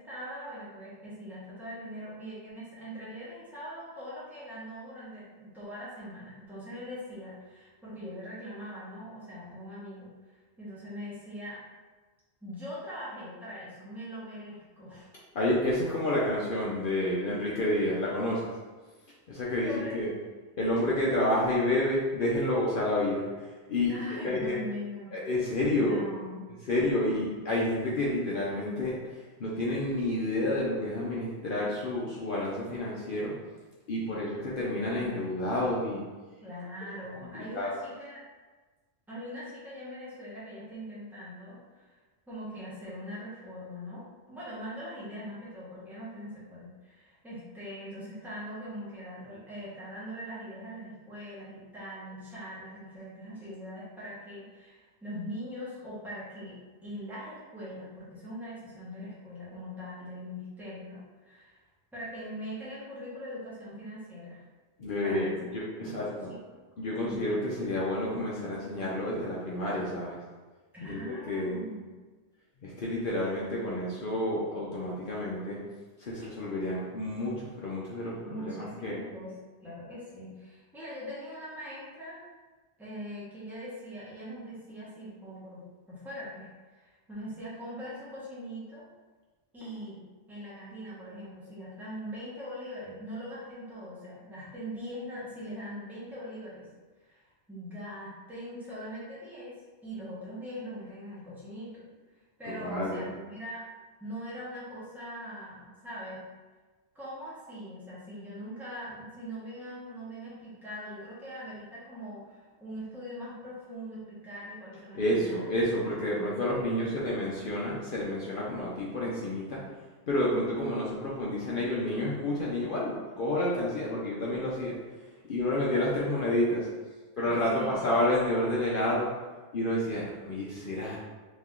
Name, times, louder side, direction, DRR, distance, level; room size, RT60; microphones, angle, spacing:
voice 1, 0.0-11.6 12.4-15.1 17.3-17.4 19.6-20.1 23.9-25.1 25.7-26.4 27.0-27.2 36.4-38.2 39.1-41.9 42.3-61.6 61.9-64.4 65.0-65.4 65.8-66.4 67.1-67.5 70.7-71.9 78.2-79.4 79.6-82.2 82.8-88.8 89.5-90.0 90.3-96.7 97.0-101.8 102.4-103.6 104.0-106.2 106.9-115.5 115.9-117.0 120.3-120.9 127.2-127.9 128.7-128.8, equal, ahead, -9 dB, 1.1 m, -42 dB
voice 2, 15.3-18.5 19.3-20.1 20.6-23.2 23.7-23.9 24.2-24.6 25.1-26.0 26.7-29.0 29.4-33.3 33.9-36.0 37.3-37.7 64.8-65.3 65.5-66.3 66.8-70.2 70.8-71.6 72.6-75.6 76.0-78.5 78.8-79.0 102.6-103.1 114.9-119.6 120.1-124.7 125.3-126.7 127.2-129.1 129.5-131.0, left 1 dB, 55° left, -5 dB, 0.8 m, -29 dB
3.1 x 2.9 x 3.6 m, 1.3 s
omnidirectional pair, 1.1 m